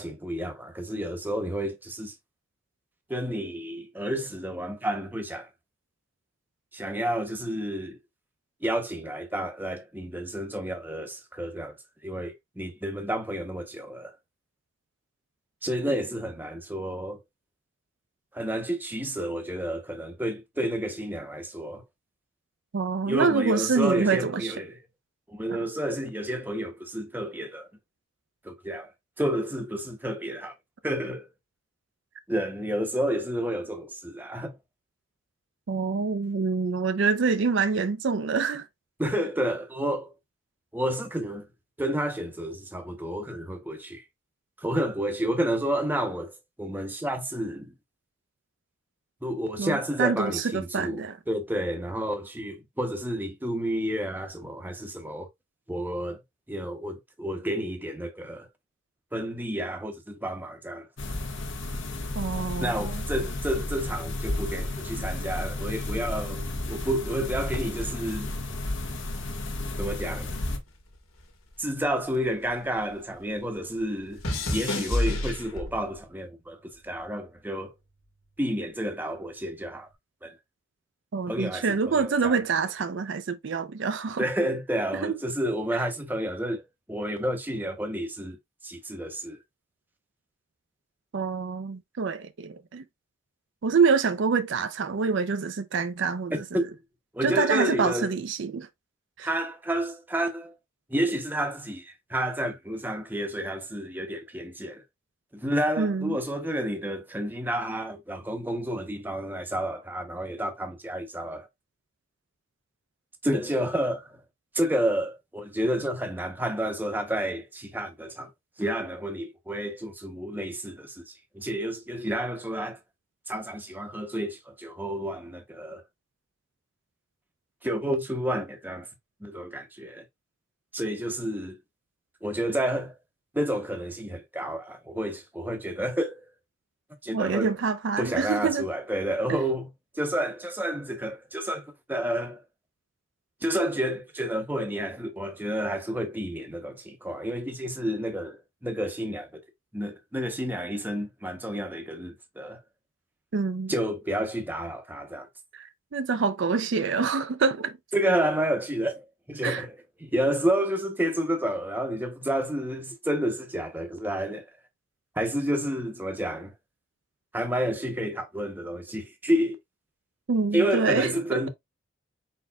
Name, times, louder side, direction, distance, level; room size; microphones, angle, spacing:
voice 1, 0.0-2.1 3.1-5.5 6.7-8.0 8.6-11.7 12.0-14.1 15.6-17.2 18.3-21.8 23.1-24.8 25.3-27.7 28.4-28.9 29.2-30.5 30.8-31.3 32.3-34.6 39.0-40.1 40.7-41.5 41.8-44.0 44.6-46.3 46.6-47.7 49.2-55.3 55.7-56.2 56.5-58.5 59.1-60.9 62.6-68.3 69.8-70.3 71.6-74.2 74.5-77.7 78.4-79.9 80.2-80.3 81.3-82.4 84.2-86.6 86.9-88.4 88.6-89.4 96.3-96.7 97.1-98.1 99.2-100.5 100.9-104.8 105.3-111.5 113.2-114.2 114.5-118.3 118.6-122.8 123.3-125.8 127.6-128.9 129.2-130.0 130.7-131.6 132.2-133.0 133.3-136.3 137.0-137.5 138.0-139.7 139.9-141.6 141.9-142.4 143.4-149.3 149.7-152.6 153.7-155.3 157.9-159.7 160.0-164.4 165.2-166.5 167.3-169.6 170.5-171.5, equal, 10° right, 0.7 m, -30 dB
voice 2, 22.7-24.5 25.5-25.6 35.7-38.6 49.6-51.2 62.2-63.0 81.1-84.3 84.9-85.2 85.7-85.8 91.1-92.8 93.6-96.7 97.2-98.7 99.2-99.3 105.8-106.2 137.1-138.6 139.3-139.4 153.3-153.7 155.5-157.8 159.4-159.6 170.3-171.5, right 5 dB, 60° right, 0.4 m, -26 dB
sound 1, 61.0-70.6, left 2 dB, 65° left, 1.1 m, -32 dB
sound 2, 67.5-70.0 70.3-72.9 73.2-76.0 76.7-77.1, left 1 dB, 90° left, 1.5 m, -32 dB
4.6 x 4.4 x 2.2 m
head